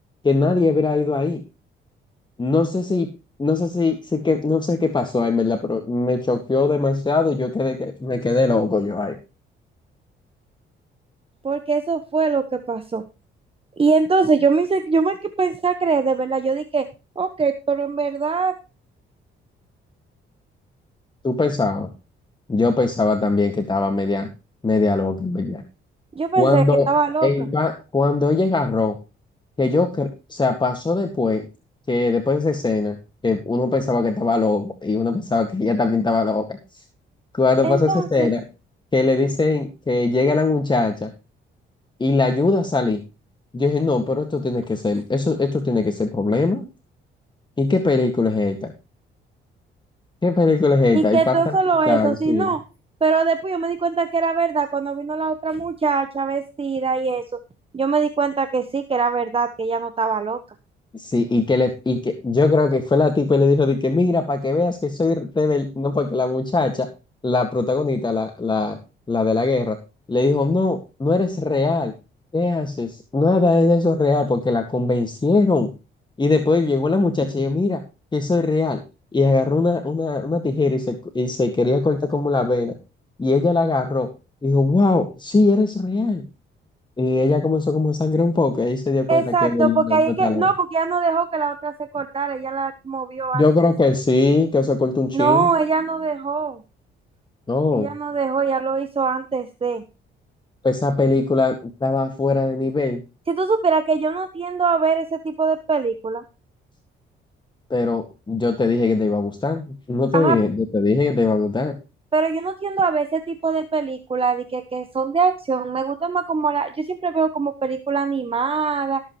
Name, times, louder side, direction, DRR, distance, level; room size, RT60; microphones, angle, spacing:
voice 1, 0.2-1.4 2.4-3.1 3.4-9.2 21.2-21.9 22.5-24.3 24.6-25.6 26.4-26.9 27.2-29.0 29.6-31.5 31.9-33.0 33.2-36.6 37.3-38.4 38.9-41.1 42.0-43.0 43.5-46.7 47.6-48.7 50.2-51.5 51.9-52.5 60.9-66.9 67.2-68.8 69.1-69.8 70.1-71.9 72.3-75.7 76.2-77.8 78.1-78.8 79.1-82.7 83.2-84.1 84.4-86.3 87.0-90.5 93.3-95.5 97.5-97.9 100.6-103.0 107.7-111.8, left 3 dB, 25° left, 6 dB, 1.9 m, -20 dB
voice 2, 11.4-13.0 13.8-16.9 17.2-18.6 26.1-27.3 37.6-38.3 50.9-52.6 53.0-57.4 57.7-60.4 89.1-93.7 95.1-96.6 97.7-99.8 103.3-106.2 110.1-110.4 112.1-119.0, right 4 dB, 30° right, 10 dB, 1.3 m, -22 dB
18.5 x 8.2 x 3.1 m, 0.30 s
cardioid pair, 90°, 20 cm